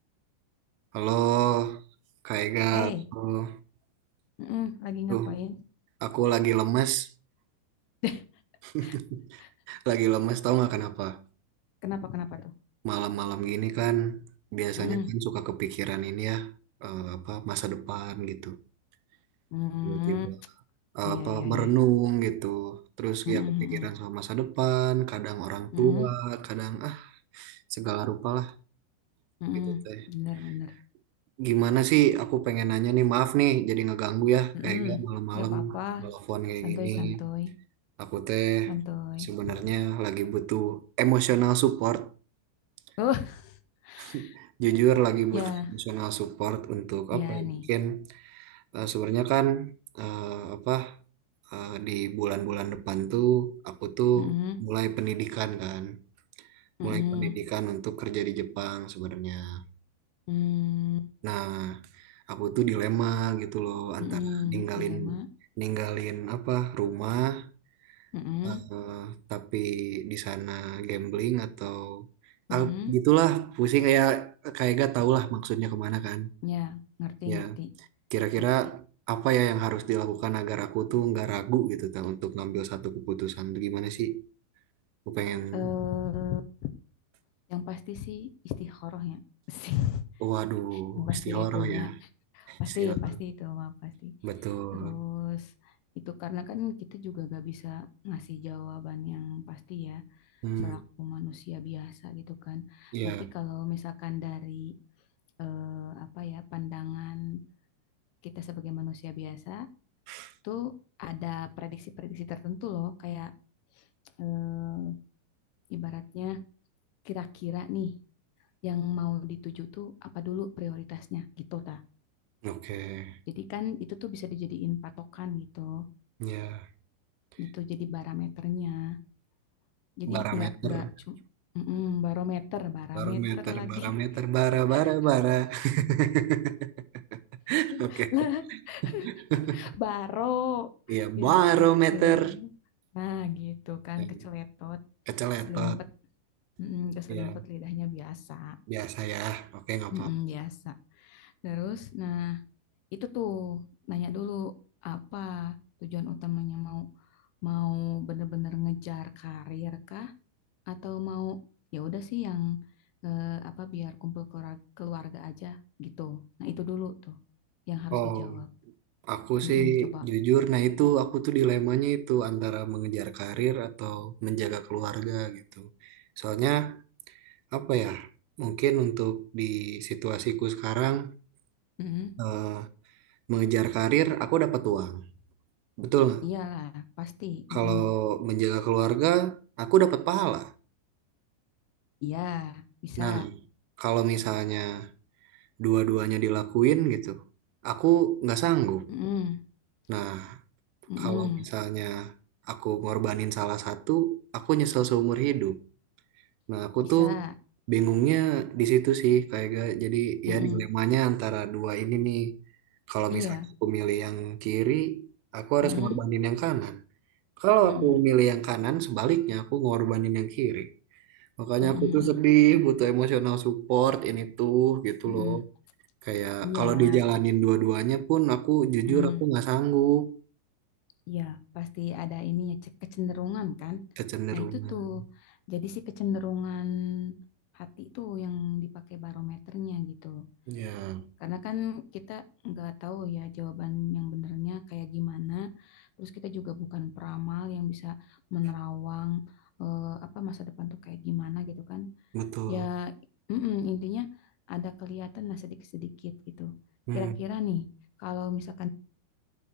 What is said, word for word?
Halo, Kak Ega. Hai, Halo. mm, lagi Tuh, ngapain? aku lagi lemes. Lagi lemes, tahu nggak kenapa? Kenapa kenapa tuh? Malam-malam gini kan, biasanya kan Mm-mm. suka kepikiran ini ya, eh, apa masa depan gitu. Tiba-tiba Hmm, eh, iya apa iya iya. merenung gitu. Terus ya kepikiran Mm-mm. sama masa depan, kadang orang tua, Mm-mm. kadang ah segala rupa lah gitu Mm-mm. teh. Bener-bener. Gimana sih? Aku pengen nanya nih, maaf nih, jadi ngeganggu ya, kayak Mm-mm. Gak malam-malam apa-apa. telepon kayak gini. Santuy-santuy. Aku teh Santuy. sebenarnya lagi butuh emotional support. Oh, Jujur lagi butuh ya, emotional support untuk apa ya? ya nih. Mungkin eh, sebenarnya kan eh, apa eh, di bulan-bulan depan tuh aku tuh Mm-mm. mulai pendidikan kan, mulai Mm-mm. pendidikan untuk kerja di Jepang sebenarnya. Mm. Nah, aku tuh dilema gitu loh antara Mm-mm. ninggalin Dilema. ninggalin apa rumah, Mm-mm. eh, tapi di sana gambling atau ah, Mm-mm. gitulah pusing kayak kayak gak tau lah maksudnya kemana kan. Ya, Ya, ngerti-ngerti. kira-kira apa ya yang harus dilakukan agar aku tuh nggak ragu gitu Teh, untuk ngambil satu keputusan. Itu gimana sih? Aku pengen. Eh, yang pasti sih istikharah ya. Waduh, Yang pasti itu istihoroh ya. ya. Pasti Istihoroh. pasti itu mah pasti. Betul. Terus itu karena kan kita juga gak bisa ngasih jawaban yang pasti ya Hmm, selaku manusia biasa gitu kan. Tapi ya, kalau misalkan dari eh, apa ya pandangan kita sebagai manusia biasa tuh ada prediksi-prediksi tertentu loh kayak eh, ibaratnya kira-kira nih yang mau dituju tuh apa dulu prioritasnya gitu ta. oke. Jadi kan itu tuh bisa dijadiin patokan gitu. Ya, Itu jadi barometernya. Jadi nggak barometer, nggak cuma barometer, barometer barometer, lagi. barometer, bara, bara, bara. Oke. Baro Iya, biar gitu. barometer. Nah, gitu kan Ya, keceletot, keceletot. keselimpet, mm, keselimpet Ya, lidahnya biasa. biasa ya. Oke, nggak Mm-mm, apa-apa. biasa. Terus, nah itu tuh nanya dulu apa tujuan utamanya mau mau bener-bener ngejar karir kah atau mau ya udah sih yang eh, apa biar kumpul keluar- keluarga aja gitu. Nah itu dulu tuh yang harus Oh, dijawab. aku sih Mm-mm, coba. jujur, nah itu aku tuh dilemanya itu antara mengejar karir atau menjaga keluarga gitu. Soalnya apa ya? Mungkin untuk di situasiku sekarang Mm-mm. eh, mengejar karir aku dapat uang. Betul nggak? Iyalah pasti. Mm-mm. Kalau menjaga keluarga aku dapat pahala. Iya bisa. Nah, kalau misalnya dua-duanya dilakuin gitu, aku nggak sanggup. Mm-mm. Nah, kalau Mm-mm. misalnya aku ngorbanin salah satu, aku nyesel seumur hidup. Nah, aku tuh Bisa. bingungnya di situ sih, kayak gak, jadi ya Mm-mm. dilemanya antara dua ini nih. Kalau misalnya Iya. aku milih yang kiri, aku harus Mm-mm. ngorbanin yang kanan. Kalau aku Mm-mm. milih yang kanan, sebaliknya aku ngorbanin yang kiri. Makanya aku tuh Mm-mm. sedih, butuh emotional support ini tuh gitu loh. Mm-mm. Kayak kalau Iya. dijalanin dua-duanya pun aku jujur aku Mm-mm. nggak sanggup. Iya, pasti ada ininya ce- kecenderungan kan. Nah, itu tuh. Kecenderungan. Jadi si kecenderungan hati tuh yang dipakai barometernya gitu. Ya, Karena kan kita nggak tahu ya jawaban yang benernya kayak gimana. Terus kita juga bukan peramal yang bisa menerawang eh, apa masa depan tuh kayak gimana gitu kan. Ya, betul. mm-mm, intinya ada kelihatan lah sedikit-sedikit gitu. Hmm. Kira-kira nih, kalau misalkan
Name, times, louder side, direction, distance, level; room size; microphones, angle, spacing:
voice 1, 0.9-1.8 2.3-3.6 5.1-5.4 6.0-7.1 8.6-9.4 9.7-11.2 12.9-14.3 14.5-16.5 16.8-18.6 19.9-20.4 21.0-23.4 23.7-27.1 27.3-28.6 29.9-30.0 31.4-37.2 38.0-38.8 39.2-42.1 44.0-45.5 45.9-50.9 51.5-54.3 54.6-56.0 56.8-59.6 61.2-61.8 62.3-65.2 65.6-67.5 68.5-72.1 72.5-76.3 77.3-77.6 78.1-84.2 85.1-85.7 90.2-91.9 92.5-92.9 94.2-95.0 100.4-100.8 102.9-103.3 110.1-110.3 122.4-123.2 126.2-126.6 130.1-130.8 133.0-136.7 137.1-137.2 137.5-138.1 138.8-139.8 140.9-142.4 144.0-144.2 145.1-145.8 147.1-147.4 148.7-150.1 167.9-168.4 169.1-175.7 176.2-176.8 177.5-178.1 178.4-181.1 182.2-182.7 183.3-185.0 185.8-186.3 187.5-190.5 193.0-193.4 193.8-194.9 195.6-197.2 197.6-198.9 199.9-200.4 201.0-202.1 202.5-205.6 206.5-207.2 207.7-212.4 212.9-213.3 213.6-215.1 215.3-216.8 217.4-220.7 221.4-225.4 226.0-230.2 234.0-234.9 240.5-241.1 252.1-252.7 256.9-257.2, right 14 dB, 85° right, 3.2 m, -27 dB
voice 2, 2.7-3.1 4.4-5.6 8.0-8.2 8.8-9.0 9.4-9.5 11.8-12.5 14.8-15.1 19.5-20.3 21.0-21.7 23.3-23.9 25.7-26.1 29.4-29.8 30.1-30.7 34.5-35.0 35.3-36.1 36.6-37.5 38.7-39.3 43.0-43.5 43.8-44.4 45.3-45.7 47.1-47.7 54.2-54.6 56.8-57.4 60.3-61.1 64.0-65.3 68.1-68.6 72.5-72.9 76.4-77.7 85.5-86.7 87.5-89.2 89.5-90.0 90.7-92.1 92.3-94.1 94.7-95.5 96.1-100.0 100.6-104.7 105.4-107.4 108.4-109.7 110.4-110.7 111.0-113.3 114.2-115.0 115.7-116.4 117.1-117.9 118.6-121.3 121.5-121.8 123.3-125.8 127.4-129.0 130.0-131.2 131.6-133.9 134.7-134.8 137.7-139.1 139.5-141.7 141.9-142.5 142.9-144.8 145.5-145.7 146.6-148.6 149.9-152.4 152.9-153.6 153.9-154.5 154.8-155.6 155.8-156.9 157.4-160.1 160.7-161.4 161.7-162.6 163.0-167.2 167.7-168.5 169.4-170.1 181.8-182.1 186.2-187.9 192.0-193.3 198.9-199.4 200.9-201.5 207.0-207.3 210.3-210.6 213.1-213.5 215.6-216.0 217.6-218.0 221.6-222.2 225.1-225.4 226.4-227.0 228.9-229.2 231.1-232.6 232.9-233.8 234.3-237.1 237.6-240.2 241.2-248.0 248.3-249.2 249.6-251.9 252.5-252.9 253.3-254.1 254.5-256.1 256.4-256.5 256.9-257.7 258.0-258.7, left 11 dB, 80° left, 3.2 m, -34 dB
10.0 x 7.0 x 6.3 m
omnidirectional pair, 5.7 m